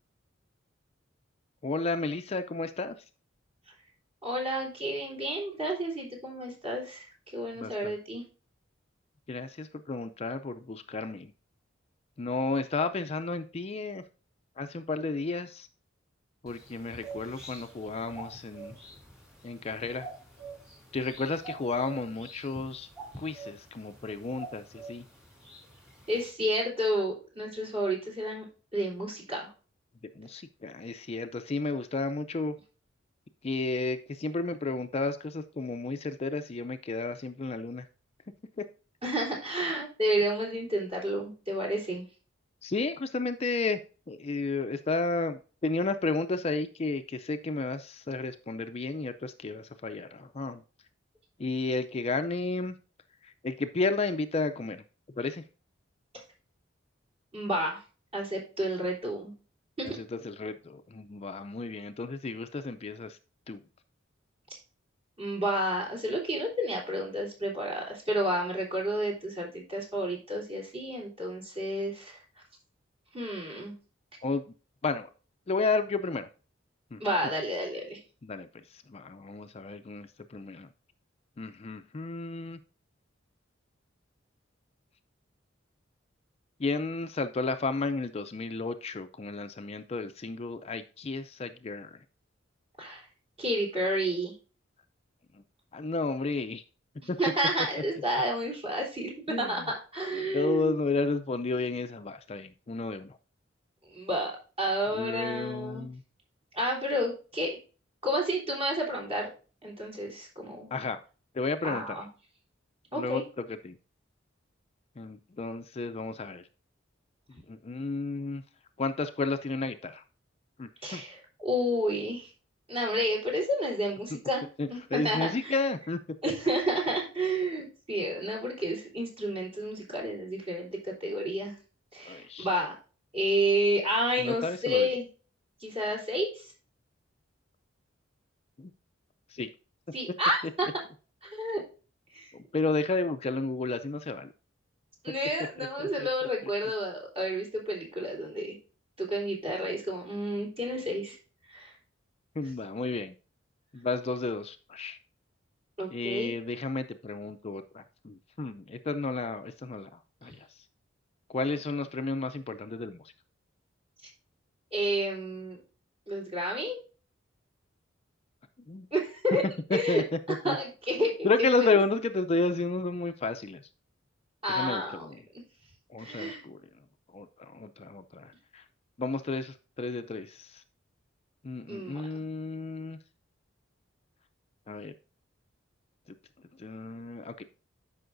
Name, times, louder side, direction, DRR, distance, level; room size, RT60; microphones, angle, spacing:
voice 1, 1.6-3.0 7.6-8.0 9.3-11.3 12.2-14.0 14.6-15.7 16.4-18.8 19.4-20.1 20.9-22.9 23.2-25.1 30.2-32.6 33.4-37.9 38.6-38.7 42.6-43.8 44.1-50.6 51.4-52.7 53.2-54.8 55.2-55.4 59.8-63.2 63.5-63.6 74.2-74.4 74.8-75.1 75.5-76.3 76.9-77.0 78.2-80.7 81.4-82.6 86.6-92.0 95.3-95.4 95.7-96.6 97.1-97.2 99.3-99.5 100.1-103.2 104.9-106.0 110.7-111.0 111.3-112.0 112.9-113.2 113.6-113.8 115.0-116.4 117.5-118.4 118.8-120.0 120.6-121.0 124.6-126.0 132.0-132.5 134.2-134.9 138.6-138.7 139.3-139.5 142.5-144.3 145.6-146.1 152.4-153.1 153.7-155.0 155.9-160.5 161.3-163.0 168.7-168.9 169.7-170.0 170.5-170.6 171.2-173.6 174.5-175.2 175.9-176.6 177.1-178.6 179.0-180.6 181.4-183.0 184.7-184.9 186.6-187.4, left 3 dB, 35° left, 9 dB, 0.4 m, -32 dB
voice 2, 4.2-8.2 26.1-28.5 28.7-29.5 39.0-42.1 56.1-56.2 57.3-57.8 58.1-59.3 59.8-60.0 65.2-72.2 73.1-73.7 77.0-78.0 92.8-93.1 93.4-94.3 97.0-100.7 103.9-104.3 104.6-105.9 106.5-107.6 108.0-109.3 109.6-110.7 111.6-112.1 112.9-113.2 120.8-122.3 122.7-125.6 126.2-131.5 131.9-132.7 133.1-135.1 135.6-136.5 139.9-140.7 141.2-141.6 142.1-142.3 145.0-148.6 149.0-151.2 151.5-151.8 155.8-156.3 160.2-160.3 164.7-165.6 166.1-166.8 168.9-169.4 169.7-170.0 170.4-171.7 174.4-175.1 176.0-176.4 181.7-182.0, equal, 30° right, -2 dB, 3.5 m, -30 dB
sound 1, 16.5-26.3, right 2 dB, 5° right, 2.7 m, -47 dB
12.5 x 5.6 x 2.6 m, 0.36 s
head